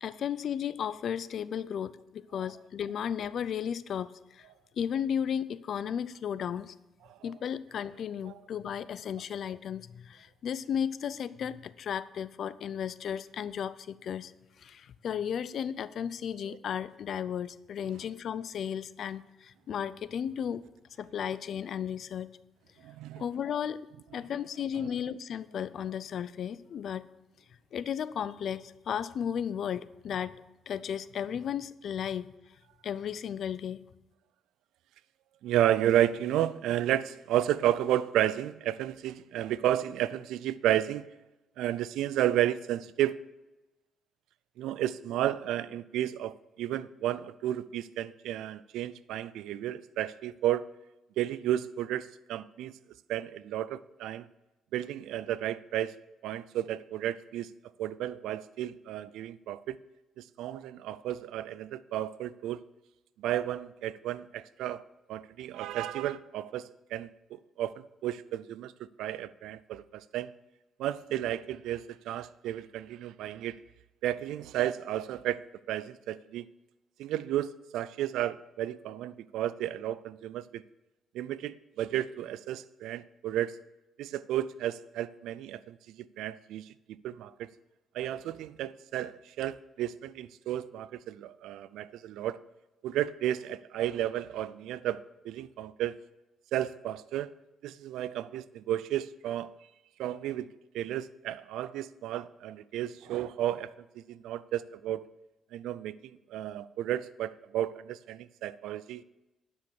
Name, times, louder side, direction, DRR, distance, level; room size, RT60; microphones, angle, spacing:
voice 1, 0.0-4.5 4.8-6.7 7.2-14.3 14.6-20.6 21.0-22.4 23.2-23.9 24.1-27.1 27.7-32.3 32.8-33.8, left 8 dB, 65° left, 17 dB, 0.5 m, -34 dB
voice 2, 22.8-23.2 35.4-41.1 41.6-43.2 44.6-50.6 51.2-52.8 53.1-54.3 54.7-56.0 56.2-57.5 57.8-59.8 60.2-62.6 63.2-64.8 65.1-70.3 70.8-73.6 74.0-75.4 75.7-76.4 77.0-80.6 81.1-83.6 84.0-86.7 87.0-87.5 87.9-92.4 92.8-95.0 95.2-95.9 96.5-97.3 97.6-99.6 100.0-105.0 105.5-109.0, right 12 dB, 85° right, 17 dB, 0.4 m, -32 dB
10.0 x 6.3 x 6.4 m, 1.0 s
cardioid pair, 90°, 0 cm